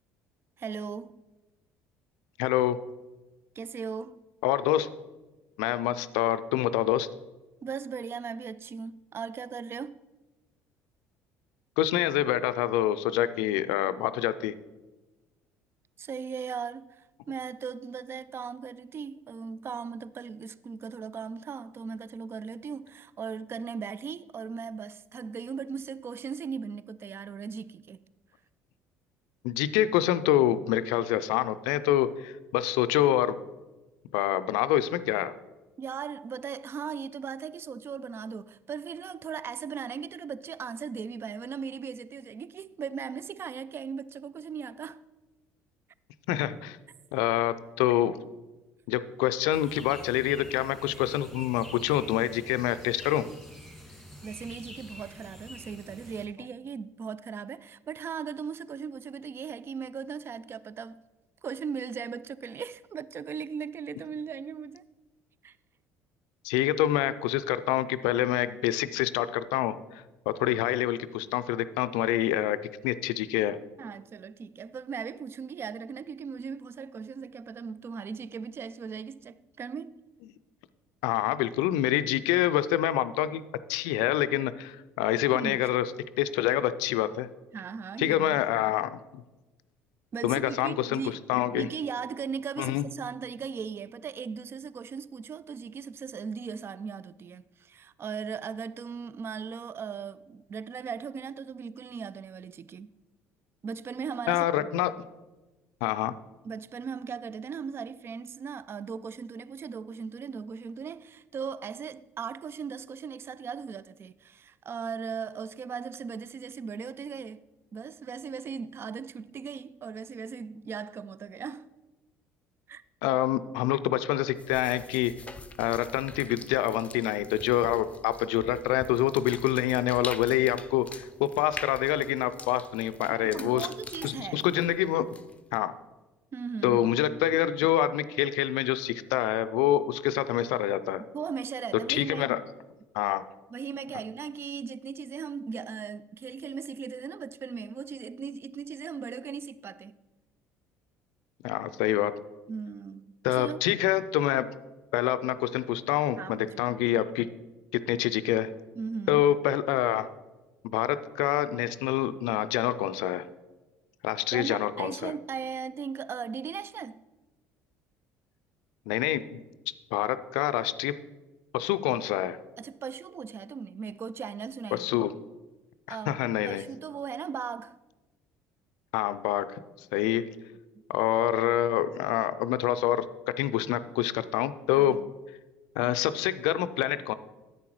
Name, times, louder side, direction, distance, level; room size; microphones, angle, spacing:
voice 1, 0.6-1.2 3.6-4.2 7.6-10.0 16.0-28.0 35.8-45.0 54.2-61.0 61.4-64.8 65.4-65.6 73.8-80.0 85.3-85.7 87.5-88.4 90.1-91.2 91.5-102.9 103.6-104.7 106.4-117.4 117.7-121.7 122.7-122.8 133.3-134.4 136.3-136.8 141.1-142.3 143.5-150.0 152.5-153.7 156.2-156.6 158.7-159.2 164.3-167.0 172.6-175.0 175.9-177.8 184.7-185.1, right 6 dB, 35° right, 0.3 m, -38 dB
voice 2, 2.4-2.8 4.4-4.9 5.6-7.1 11.8-14.5 29.4-33.4 34.1-35.3 46.3-46.8 47.1-48.1 48.9-53.3 66.4-69.8 70.3-72.6 72.8-73.6 81.0-83.4 83.7-85.9 86.2-87.3 88.0-89.2 90.2-91.0 91.3-91.7 92.6-92.8 104.3-104.9 105.8-106.1 123.0-125.1 125.6-133.7 134.0-135.1 135.5-135.7 136.6-141.0 141.9-142.4 142.9-143.2 151.4-152.1 153.2-154.5 154.9-157.3 157.7-158.5 159.1-160.1 160.6-163.2 164.0-165.1 168.9-169.4 169.9-170.9 171.5-172.4 174.7-175.1 175.9-176.6 178.9-179.6 179.9-180.2 180.9-183.1 183.4-185.0 185.8-187.1, left 13 dB, 70° left, 0.4 m, -26 dB
sound 1, 49.5-56.3, equal, ahead, 1.9 m, -47 dB
sound 2, 124.4-135.6, left 3 dB, 20° left, 0.6 m, -45 dB
10.5 x 8.3 x 3.1 m
hypercardioid pair, 60°, 7 cm